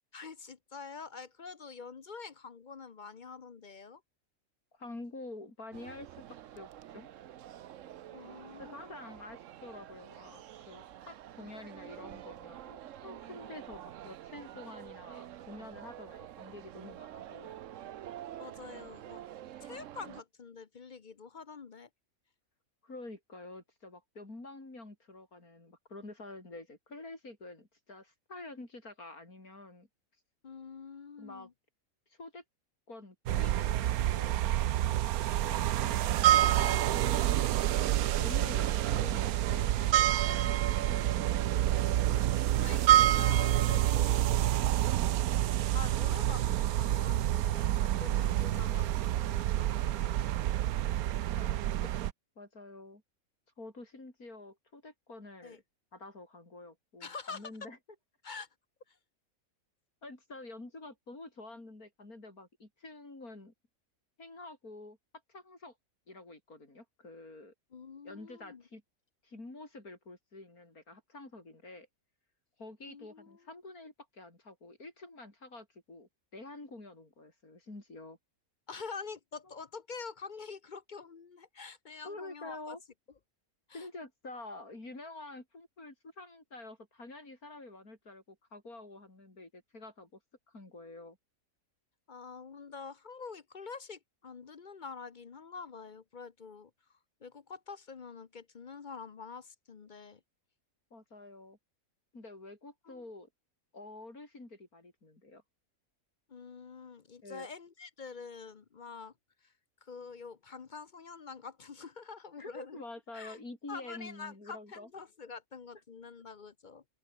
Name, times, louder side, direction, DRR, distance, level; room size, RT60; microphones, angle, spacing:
voice 1, 0.1-4.0 8.1-8.9 18.4-19.2 19.6-21.9 30.4-31.5 35.4-36.2 39.0-39.2 42.1-44.9 45.4-50.3 51.4-51.8 55.4-55.6 57.0-57.5 58.2-58.5 67.7-68.6 72.9-73.4 78.7-82.8 83.7-83.9 92.1-96.7 97.2-100.2 102.8-103.0 106.3-109.1 109.4-109.5 109.8-112.8 113.1-113.4 113.7-116.8, left 5 dB, 40° left, 0.8 m, -46 dB
voice 2, 4.8-7.1 8.6-17.5 22.8-29.9 31.2-31.5 32.1-32.4 32.9-34.4 35.9-36.0 36.3-41.9 43.3-43.6 51.3-51.9 52.4-53.0 53.6-55.6 55.9-57.8 60.0-63.5 64.2-65.0 65.3-65.7 66.1-67.5 68.0-68.8 69.2-71.9 72.6-78.2 82.0-82.8 83.7-90.2 90.5-91.2 100.9-101.6 102.1-103.3 103.7-105.4 107.2-107.5 112.4-114.9, left 2 dB, 90° left, 6.3 m, -48 dB
sound 1, 5.7-20.2, right 12 dB, 65° right, 1.0 m, -48 dB
sound 2, 33.3-52.1, right 13 dB, 85° right, 1.2 m, -28 dB
open air
omnidirectional pair, 1.5 m